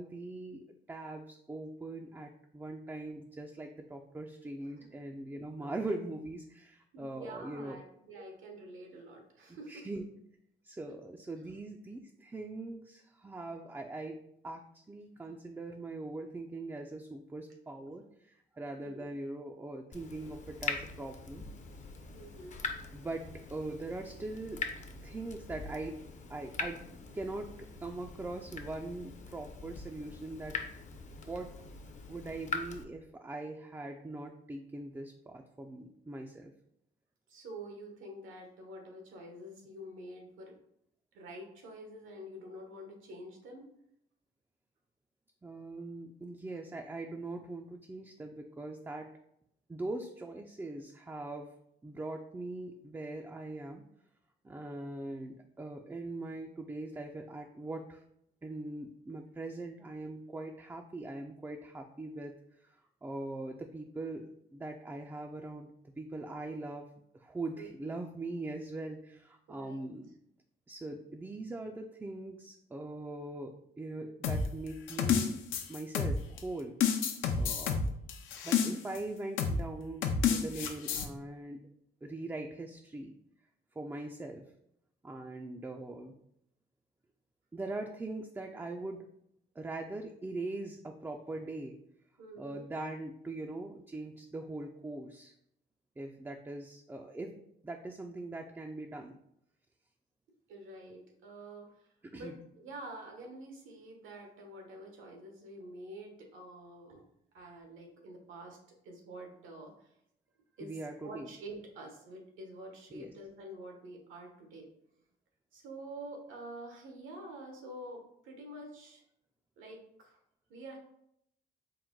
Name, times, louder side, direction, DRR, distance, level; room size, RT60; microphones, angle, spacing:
voice 1, 0.0-7.8 8.9-9.0 9.7-10.1 10.6-21.5 22.9-24.7 25.0-30.6 31.2-31.5 32.1-36.5 45.4-49.1 49.7-51.5 51.8-53.8 54.4-58.0 58.4-62.3 62.6-65.7 66.0-66.9 67.1-70.1 70.7-75.4 75.7-76.7 77.4-77.8 78.4-81.6 82.0-83.1 83.8-84.4 85.0-86.2 87.5-89.1 89.6-91.8 92.4-95.3 96.0-99.2 102.1-102.3 110.6-111.3 112.9-113.1, right 2 dB, 10° right, 3 dB, 0.3 m, -41 dB
voice 2, 6.9-9.9 11.4-11.5 18.7-19.1 22.1-22.6 37.3-40.6 41.1-43.7 67.5-67.7 69.5-69.9 92.2-92.6 100.5-101.7 102.1-107.0 107.3-108.6 108.8-109.9 110.6-110.7 111.0-114.7 115.5-119.0 119.6-120.2 120.5-120.8, right 1 dB, 85° right, 2 dB, 1.0 m, -47 dB
Water tap faucet / Drip, 19.9-32.8, left 4 dB, 40° left, 0.6 m, -42 dB
sound 1, 74.2-76.4 76.8-79.0 79.4-79.6 80.0-81.1, left 6 dB, 80° left, 0.5 m, -30 dB
4.5 x 2.1 x 3.7 m, 0.75 s
cardioid pair, 90°, 20 cm